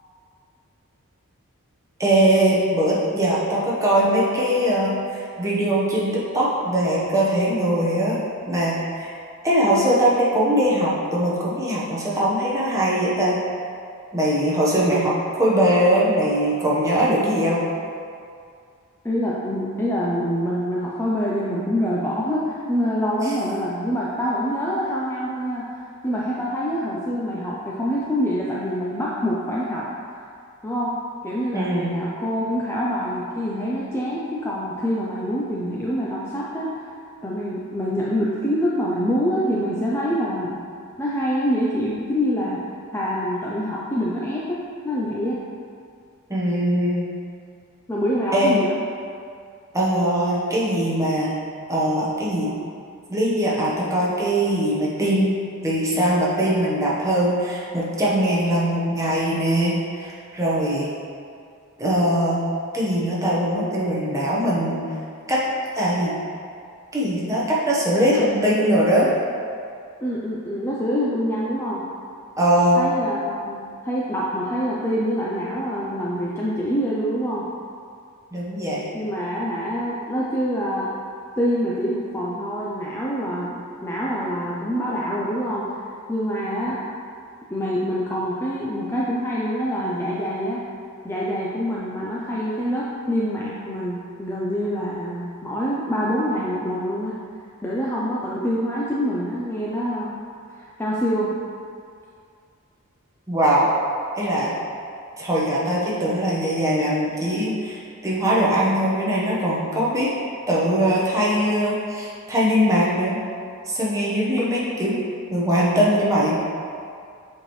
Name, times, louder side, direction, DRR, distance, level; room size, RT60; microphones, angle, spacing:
voice 1, 2.0-8.2 8.5-9.1 9.4-13.4 14.1-17.6 23.2-23.3 31.5-31.9 46.3-47.1 48.3-48.6 49.7-51.3 51.7-52.5 53.1-55.4 55.6-60.9 61.8-62.4 62.7-64.9 65.3-65.4 65.7-66.1 66.9-69.1 72.4-72.8 78.3-78.9 103.3-103.7 104.1-104.5 105.2-110.1 110.5-113.2 113.7-115.0 115.3-116.4, right 1 dB, 15° right, -7 dB, 1.2 m, -21 dB
voice 2, 19.0-29.8 30.6-30.9 31.2-36.7 37.2-40.5 41.0-42.6 42.9-45.4 47.9-48.7 70.0-71.8 72.8-77.4 78.9-80.9 81.4-85.6 86.1-86.8 87.5-90.6 91.0-97.1 97.6-100.2 100.5-101.3, equal, 10° left, -6 dB, 0.5 m, -25 dB
7.6 x 4.5 x 3.2 m, 2.3 s
head